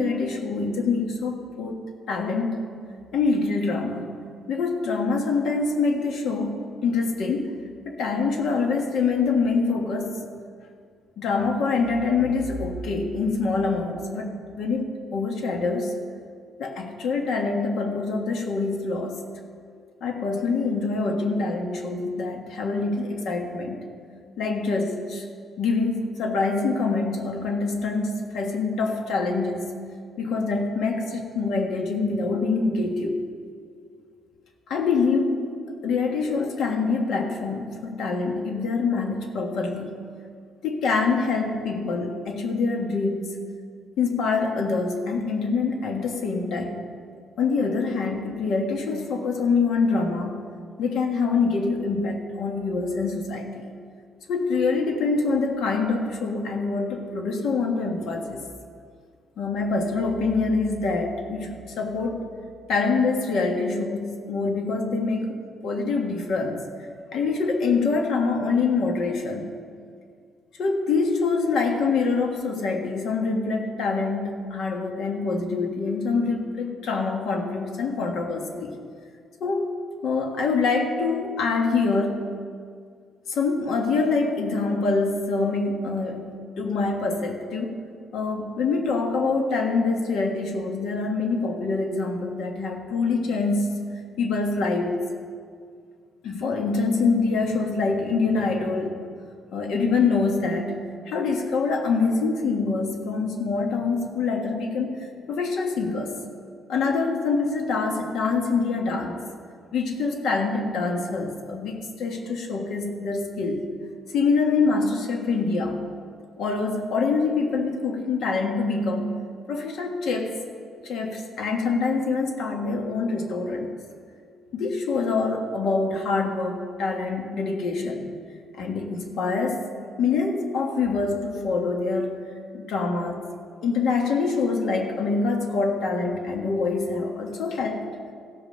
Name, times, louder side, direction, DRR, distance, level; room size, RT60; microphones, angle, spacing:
voice 1, 0.0-2.7 3.1-4.0 4.5-7.5 7.8-10.3 11.2-15.9 16.6-19.2 20.0-23.8 24.4-25.3 25.6-29.7 30.2-33.2 34.7-40.1 40.6-43.3 44.0-46.9 47.4-50.4 50.8-53.7 54.3-58.4 59.4-62.2 62.7-65.4 65.6-66.6 67.1-69.5 70.6-78.8 79.4-79.7 80.0-82.3 83.3-87.8 88.1-93.8 94.2-95.0 96.2-99.0 99.5-100.8 101.0-106.2 106.7-109.2 109.7-113.7 114.1-115.8 116.4-119.2 119.5-120.3 120.8-123.7 124.5-128.1 128.5-129.7 130.0-132.1 132.5-133.2 133.6-137.9, left 4 dB, 75° left, 3 dB, 1.5 m, -25 dB
15.5 x 5.3 x 6.7 m, 2.1 s
cardioid pair, 90°, 0 cm